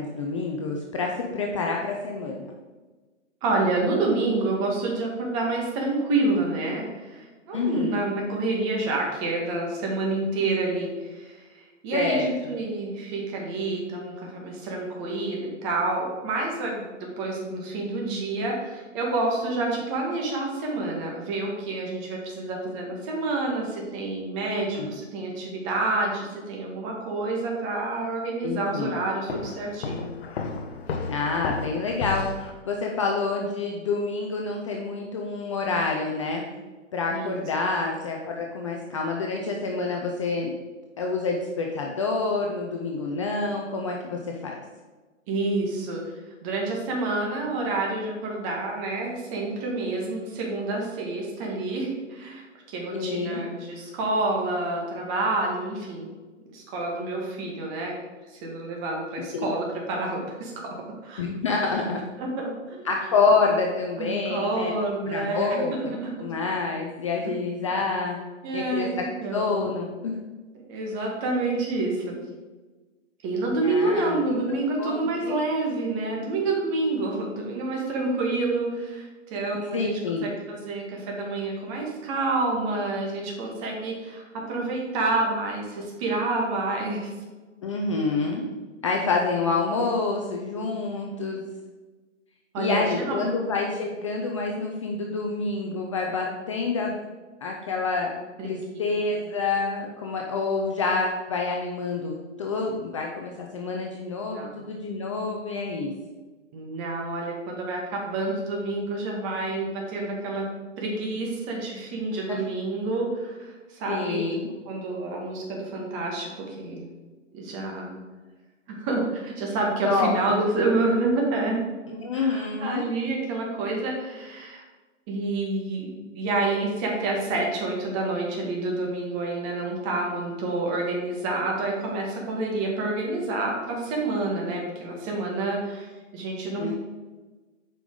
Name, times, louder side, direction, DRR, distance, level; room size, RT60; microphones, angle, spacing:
voice 1, 0.0-2.5 7.5-8.0 11.9-12.6 24.5-24.9 28.4-28.9 31.1-36.4 36.9-40.5 41.0-44.5 52.9-53.4 59.3-59.5 61.2-62.0 62.8-64.7 65.1-65.9 66.2-68.2 68.5-68.9 69.3-70.1 73.6-75.4 79.7-80.3 87.6-88.4 88.8-91.5 92.6-97.0 97.4-98.1 98.4-105.9 113.9-114.5 119.8-120.3 121.9-122.9 136.6-136.7, left 4 dB, 25° left, 0 dB, 0.5 m, -27 dB
voice 2, 3.4-30.1 37.1-37.8 45.3-46.0 46.4-56.1 56.5-58.0 58.3-60.8 61.0-61.2 61.5-61.7 62.2-62.9 64.0-66.1 68.4-69.6 70.7-72.2 73.2-87.1 92.5-93.3 98.4-98.6 104.3-104.5 106.5-110.5 110.8-114.2 114.6-116.9 117.3-118.0 118.7-121.6 122.1-124.6 125.1-136.7, right 2 dB, 25° right, -1 dB, 1.6 m, -28 dB
Walk footsteps, 29.3-32.6, left 4 dB, 55° left, 0.9 m, -33 dB
8.2 x 5.4 x 3.8 m, 1.3 s
hypercardioid pair, 150°, 38 cm